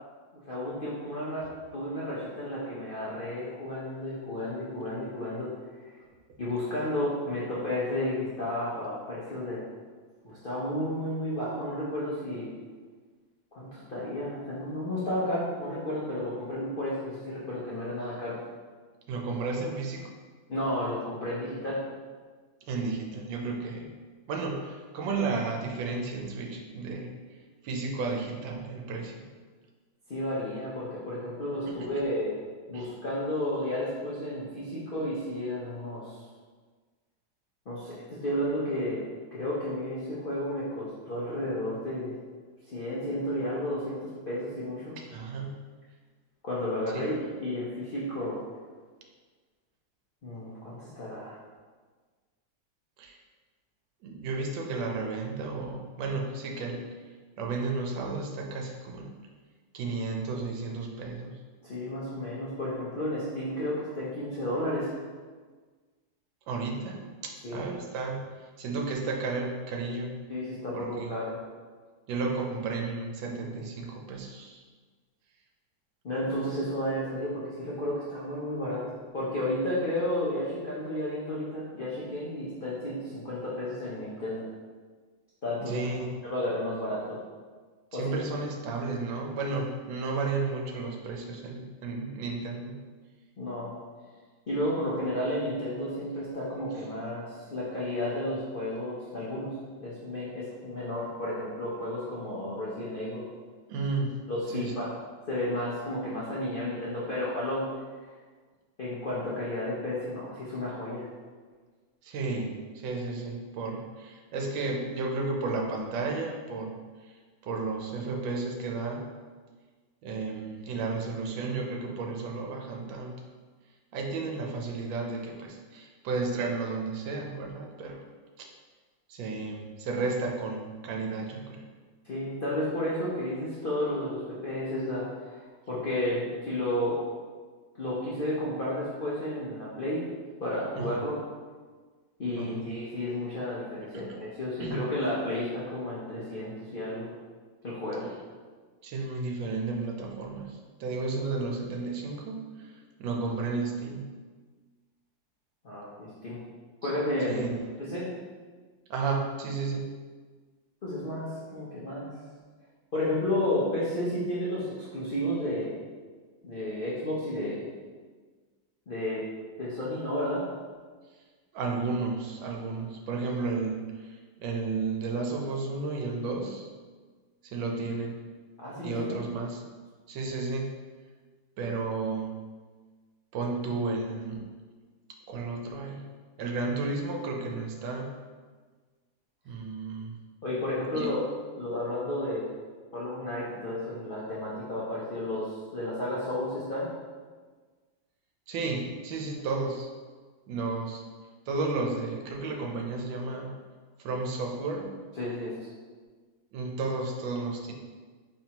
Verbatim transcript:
O sea, hubo un tiempo, una ra- tuve una rachita en la que me agarré jugando y jugando y jugando y jugando. Y buscando, me topé ese que estaba a precios de. Estaba muy, muy, muy bajo. No recuerdo si. ¿Cuánto estaría? O sea, no, no, no estaba caro. No recuerdo, pero lo compré por eso. Eso sí recuerdo que no era nada caro. ¿Lo compraste en físico? No, lo compré en digital. En digital. Yo creo que... Bueno, ¿cómo es la diferencia en Switch de físico a digital, el precio? Sí varía, porque por ejemplo lo estuve buscando ya después en físico y sí eran unos. No sé, te estoy hablando que creo que a mí ese juego me costó alrededor de cien ciento y algo, doscientos pesos y mucho, Ajá. cuando lo agarré Sí. y, y en físico, mm, ¿cuánto estará? Yo he visto que la reventa o... Bueno, sí que el- lo venden usado está casi como en quinientos, seiscientos pesos. Sí, más o menos. Por ejemplo, en Steam creo que está en quince dólares. Ahorita, ah, Sí, está... Siento que está car- carillo sí, sí está un poco porque caro. yo lo compré en setenta y cinco pesos. No, entonces eso va a haber salido porque sí recuerdo que estaba muy, muy barato. Porque ahorita creo, ya checando, ya viendo ahorita, ya chequé y está en ciento cincuenta pesos en Nintendo. Está, entonces Sí, yo lo agarré más barato. O sí, siempre son estables, ¿no? Bueno, no varían mucho los precios en, en Nintendo. no. Y luego por lo general en Nintendo siempre está como que más la calidad de los juegos, algunos, es, men- es menor. Por ejemplo, juegos como Resident Evil, Mm, los sí, sí. FIFA, se ve más como que más aniñado Nintendo, pero Halo en cuanto a calidad de P C, no, sí es una joya. Sí, sí, sí, sí. Por... Es que yo creo que por la pantalla, por, por los F P S que da em, y la resolución, yo creo que por eso lo bajan tanto. Ahí tienes la facilidad de que pues puedes traerlo donde sea, ¿verdad? Pero se, se resta con calidad, yo creo. Sí, tal vez por eso que dices todo lo de los F P S, ¿verdad? Porque si lo, lo quise comprar después en la Play para Ujú. jugarlo. Y Oh. sí, sí, es mucha diferencia de precios. Y creo que la Play está como en trescientos y algo el juego. Sí, es muy diferente en plataformas. Te digo eso de los setenta y cinco, lo compré en Steam. Ah, ok, Steam. ¿Juegas en, Sí, en P C? ajá, sí, sí, sí. Pues es más, como que más. Por ejemplo, P C sí tiene los exclusivos de, de Xbox y de, de, de Sony, ¿no? ¿Verdad? Algunos, algunos. Por ejemplo, el, el de Last of Us uno y el dos sí lo tienen. Ah, sí Y lo tiene. otros más. Sí, sí, sí. Pero pon tú el... ¿Cuál otro hay? El Gran Turismo creo que no está. Mm, Oye, por ejemplo, y lo, lo hablando de Hollow Knight y todo eso, la temática va parecido. Los de la saga Souls están. sí, sí, sí, todos. Los, todos los de... Creo que la compañía se llama From Software. Sí, sí, esos. Mm, Todos, todos los tienen.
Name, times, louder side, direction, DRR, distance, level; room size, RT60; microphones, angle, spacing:
voice 1, 0.3-1.5 1.7-5.5 5.8-6.0 6.4-9.6 10.2-12.5 13.5-18.4 20.5-21.8 30.1-32.3 32.7-36.2 37.7-39.0 39.3-42.1 42.7-44.9 46.4-48.4 50.2-51.4 61.6-64.9 67.4-67.6 70.3-71.4 76.0-78.8 79.1-84.4 85.4-85.8 86.2-87.2 87.9-88.2 93.4-93.8 94.5-99.6 99.8-103.2 104.3-104.9 105.3-107.7 108.8-111.0 132.0-135.4 135.7-137.0 137.8-140.0 140.4-141.2 142.2-147.1 147.6-148.1 155.6-156.4 156.8-157.5 157.8-158.1 160.8-162.1 162.9-165.8 166.4-167.6 168.9-169.2 169.6-170.4 178.6-179.2 190.4-191.2 191.6-192.5 192.9-196.9 205.2-205.7, left 1 dB, 75° left, -7 dB, 0.4 m, -32 dB
voice 2, 19.1-20.1 22.6-23.9 24.3-27.1 27.6-29.2 31.7-32.0 32.7-32.9 45.1-45.5 46.9-47.2 53.0-53.2 54.0-56.9 57.4-59.1 59.7-61.3 66.5-70.1 70.7-71.2 72.1-74.6 85.6-86.2 87.9-92.7 103.7-104.2 104.5-104.9 112.0-116.7 117.0-117.1 117.4-119.1 120.0-123.1 123.9-128.0 128.4-128.5 129.1-131.6 140.7-141.1 142.4-142.7 143.9-144.2 144.6-144.8 148.8-154.1 156.8-156.9 157.3-157.7 158.9-159.9 171.5-176.7 177.4-178.2 178.8-179.7 180.1-180.7 181.6-182.3 183.3-184.5 185.3-186.0 186.4-188.1 189.5-190.1 190.9-191.2 198.5-199.9 200.5-201.0 201.5-203.5 204.0-205.0 206.5-207.7, right 3 dB, 85° right, 1 dB, 1.4 m, -33 dB
4.3 x 3.4 x 2.9 m, 1.4 s
omnidirectional pair, 2.0 m